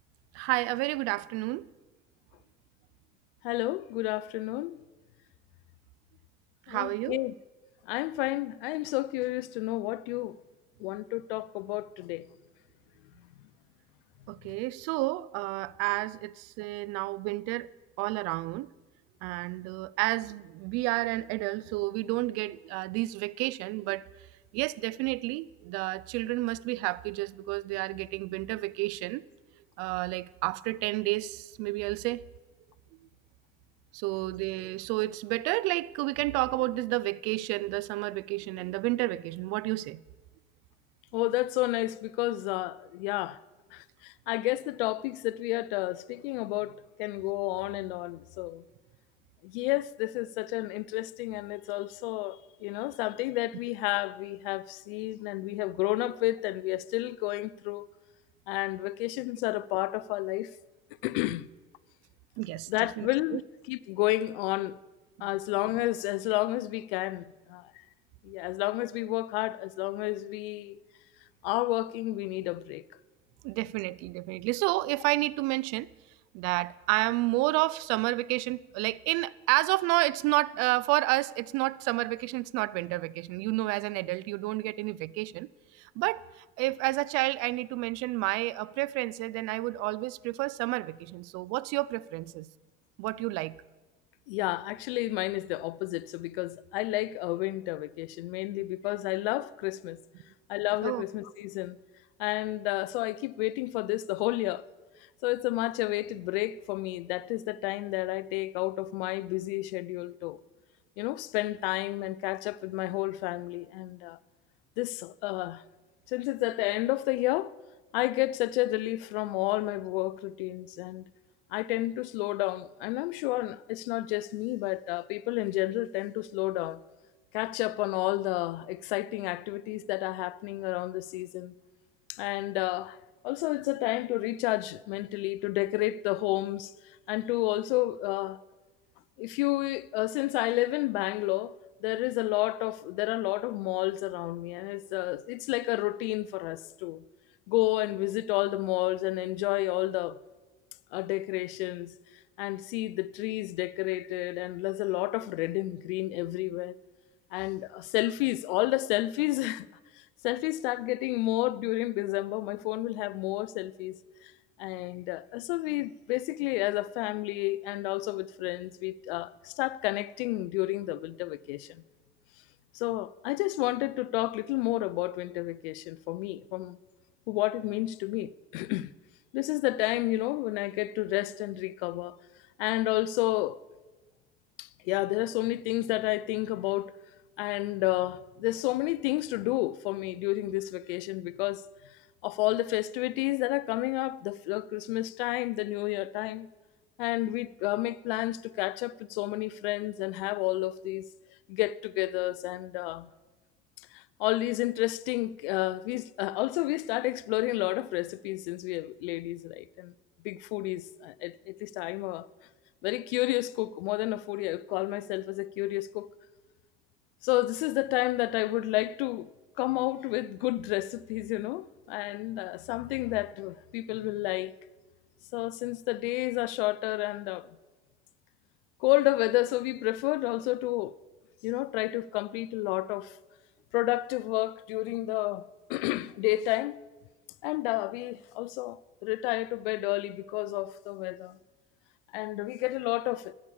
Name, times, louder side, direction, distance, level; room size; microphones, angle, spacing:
voice 1, 0.3-1.7 6.7-7.2 14.3-17.7 18.0-18.7 19.2-24.0 24.5-29.2 29.8-32.2 33.9-40.0 62.4-62.7 63.0-63.4 65.2-65.3 73.4-75.9 76.3-85.5 85.8-86.2 86.6-92.5 93.0-93.6 100.8-101.0, right 20 dB, 50° right, 0.4 m, -30 dB
voice 2, 3.4-4.8 6.7-7.3 7.9-10.4 10.8-12.3 41.1-43.4 43.7-48.6 49.4-57.9 58.5-60.5 61.0-61.5 62.7-63.4 63.7-64.8 65.2-67.7 68.2-70.8 71.4-72.8 94.3-100.0 100.5-101.8 102.2-104.7 105.2-110.4 111.0-114.2 114.8-115.6 116.1-117.5 117.9-121.0 121.5-126.8 127.3-131.5 132.1-133.0 133.2-136.7 137.1-138.4 139.2-141.5 141.8-147.0 147.5-150.2 150.9-151.9 152.4-156.7 157.3-159.7 160.2-164.3 164.6-171.8 172.7-176.8 177.3-178.9 179.3-182.2 182.6-183.6 184.6-186.9 187.4-191.6 192.2-196.5 197.0-201.1 201.5-203.1 203.9-209.9 210.2-212.3 212.8-216.1 217.2-219.3 219.6-224.5 225.3-227.5 228.8-231.0 231.4-233.2 233.7-236.8 237.4-241.4 242.1-243.3, left 18 dB, 60° left, 0.5 m, -30 dB
13.5 x 8.4 x 7.1 m
figure-of-eight pair, 55°, 31 cm